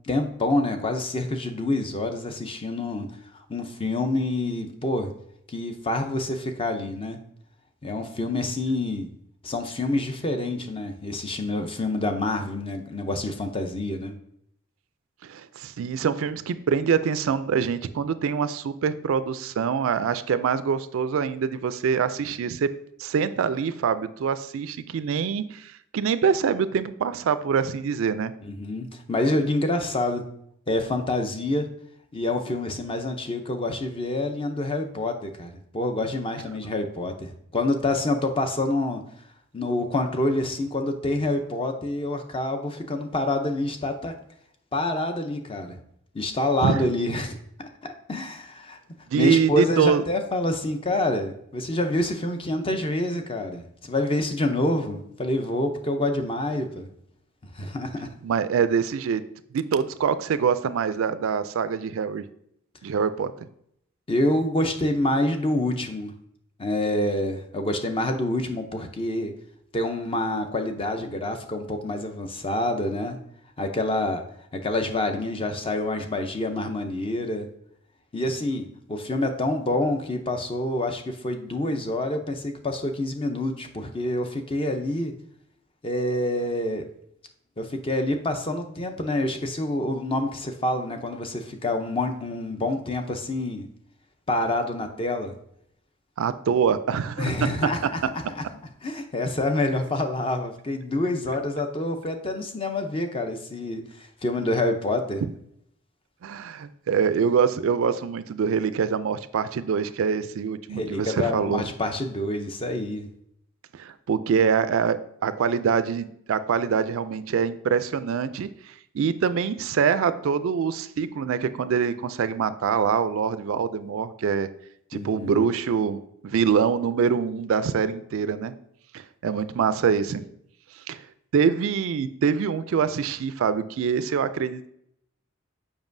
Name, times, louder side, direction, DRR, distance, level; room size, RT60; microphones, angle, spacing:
voice 1, 0.0-5.1 5.5-7.2 7.8-9.1 9.4-14.1 28.4-30.3 30.7-31.7 32.1-39.0 39.5-44.1 44.7-45.8 46.1-48.8 49.1-56.9 57.5-58.1 64.1-66.1 66.6-69.3 69.7-73.2 73.6-74.2 74.5-77.5 78.1-85.1 85.8-86.9 87.6-93.7 94.3-95.3 97.2-98.0 98.4-98.5 98.8-105.2 110.7-113.1 124.9-125.6, left 1 dB, 25° left, 6 dB, 0.6 m, -27 dB
voice 2, 15.3-22.7 23.0-28.3 46.6-46.9 49.1-50.0 58.2-59.2 59.5-62.3 62.8-63.5 96.2-97.3 106.2-111.7 113.7-118.5 118.9-124.5 124.9-126.0 126.2-128.5 128.9-130.2 130.9-131.0 131.3-134.7, right 6 dB, 70° right, 13 dB, 0.3 m, -24 dB
7.2 x 5.2 x 2.6 m, 0.72 s
head